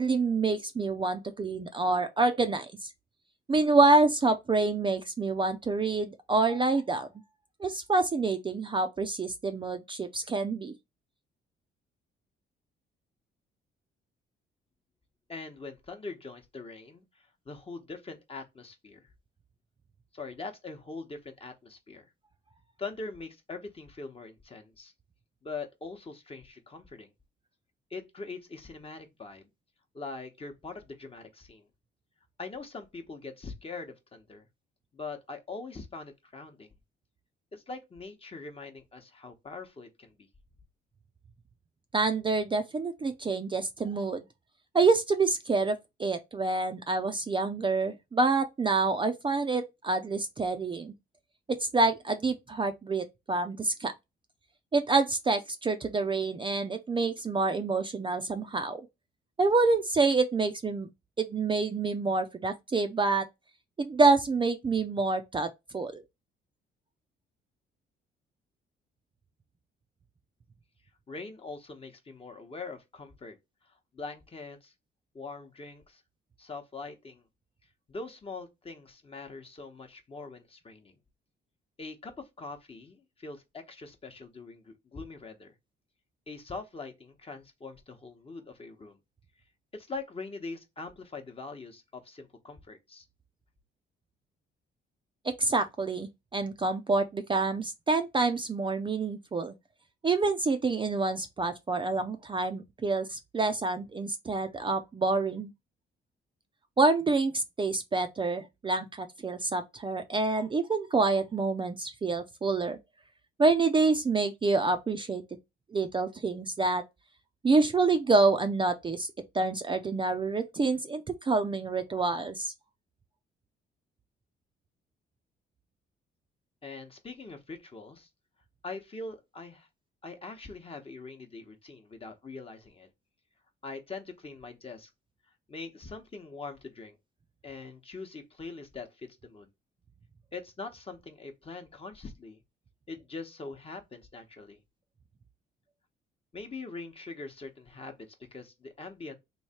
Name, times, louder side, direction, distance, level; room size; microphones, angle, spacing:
voice 1, 0.0-2.9 3.5-7.1 7.6-10.7 41.9-44.2 44.7-50.9 51.5-53.9 54.7-58.8 59.4-60.9 61.2-63.2 63.8-66.0 95.2-99.5 100.0-105.5 106.8-112.8 113.4-115.2 115.7-116.8 117.4-122.5, right 3 dB, 25° right, 0.5 m, -27 dB
voice 2, 15.3-19.1 20.1-22.1 22.8-24.9 25.4-27.1 27.9-29.5 29.9-31.7 32.4-34.5 34.9-36.7 37.5-40.3 71.1-73.4 73.7-74.7 75.1-76.0 76.4-77.2 77.9-81.0 81.8-85.5 86.3-89.0 89.7-93.1 126.6-128.1 128.6-129.7 130.0-132.9 133.6-134.9 135.5-137.0 137.4-139.5 140.3-142.4 142.9-144.6 146.3-149.2, left 3 dB, 30° left, 0.9 m, -43 dB
3.1 x 2.7 x 4.2 m
cardioid pair, 90°, 20 cm